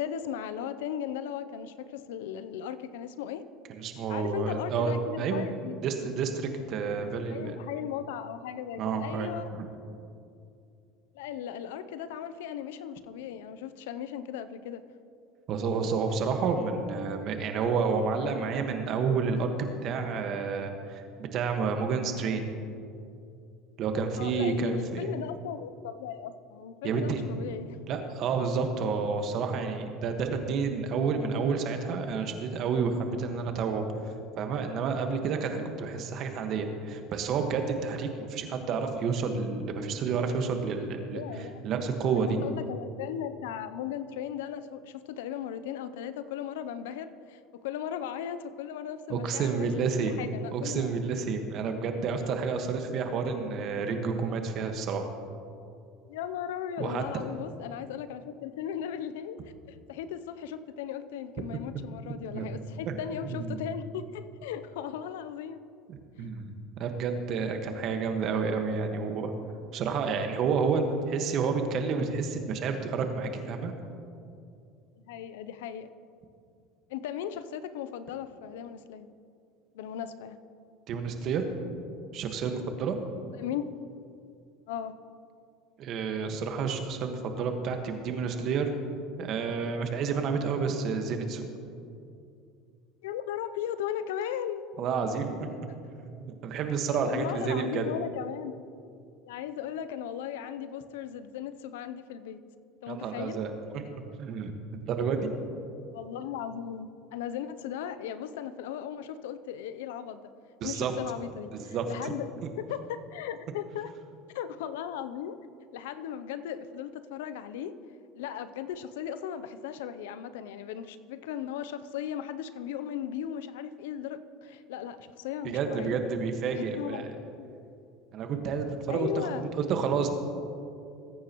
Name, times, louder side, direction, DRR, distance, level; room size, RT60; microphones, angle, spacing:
voice 1, 0.0-3.4 4.1-5.8 7.3-9.5 11.1-14.8 24.2-27.8 41.1-41.7 42.0-49.7 50.0-50.9 56.1-59.4 59.7-65.6 66.2-66.3 75.1-75.9 76.9-79.1 79.7-80.4 83.4-83.7 84.7-84.9 93.0-94.6 96.9-98.6 99.2-102.4 102.8-103.4 105.9-110.2 110.6-112.3 112.6-113.9 114.3-115.4 115.7-117.7 118.1-125.9 126.5-127.0 127.3-127.6 128.9-129.5, left 9 dB, 85° left, 13 dB, 0.6 m, -37 dB
voice 2, 3.7-5.5 5.8-7.6 8.8-9.7 15.5-19.5 19.8-22.5 23.8-25.1 26.8-27.2 27.9-33.8 34.4-42.4 49.1-50.2 50.5-55.1 56.8-57.0 62.3-62.5 62.9-63.0 63.2-63.6 65.9-69.3 69.7-73.7 80.9-81.4 82.1-83.0 85.8-88.7 89.2-91.6 94.8-95.6 96.0-97.8 102.9-104.5 104.9-105.3 110.6-110.9 111.5-112.5 125.4-127.1 128.1-130.1, right 5 dB, 55° right, 5 dB, 1.5 m, -30 dB
20.5 x 9.4 x 3.0 m, 2.5 s
supercardioid pair, 90°, 0 cm